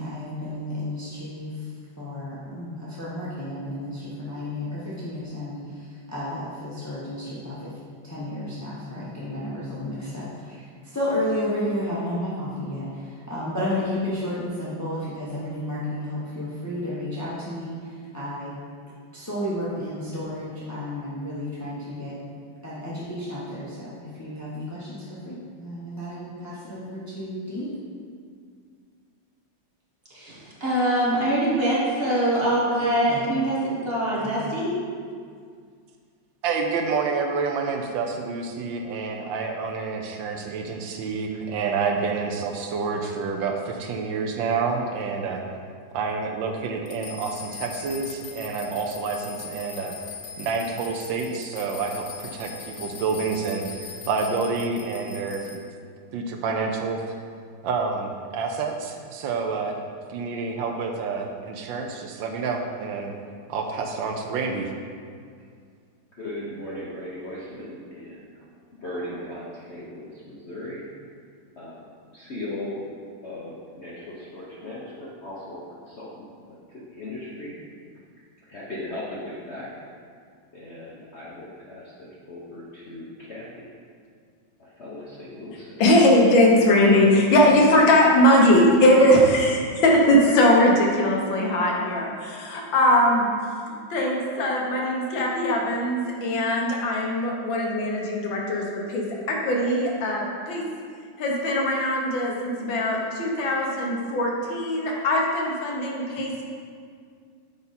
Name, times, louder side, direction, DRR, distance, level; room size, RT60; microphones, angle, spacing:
voice 1, 0.0-1.5 2.0-5.6 6.1-7.7 8.0-10.6 10.9-12.8 13.3-17.7 18.1-18.5 19.1-22.1 22.6-27.7 33.1-33.2 34.2-34.5, left 1 dB, 20° left, -9 dB, 0.4 m, -32 dB
voice 2, 30.1-34.7, right 1 dB, 35° right, -7 dB, 1.3 m, -24 dB
voice 3, 36.4-45.4 45.9-50.0 50.4-53.6 54.1-55.4 56.1-57.2 57.6-59.8 60.1-63.1 63.5-64.7, right 4 dB, 75° right, 3 dB, 1.3 m, -28 dB
sound 1, 46.9-55.6, left 6 dB, 90° left, 1.6 m, -40 dB
voice 4, 66.1-68.4 68.7-70.8 71.6-71.8 72.1-72.8 73.2-77.5 78.4-79.7 80.5-83.7 84.6-85.8, left 1 dB, 50° left, -6 dB, 0.8 m, -38 dB
voice 5, 85.8-93.3 93.7-100.6 101.2-106.5, left 1 dB, 75° left, -1 dB, 1.7 m, -20 dB
7.0 x 5.2 x 4.1 m, 2.1 s
omnidirectional pair, 2.2 m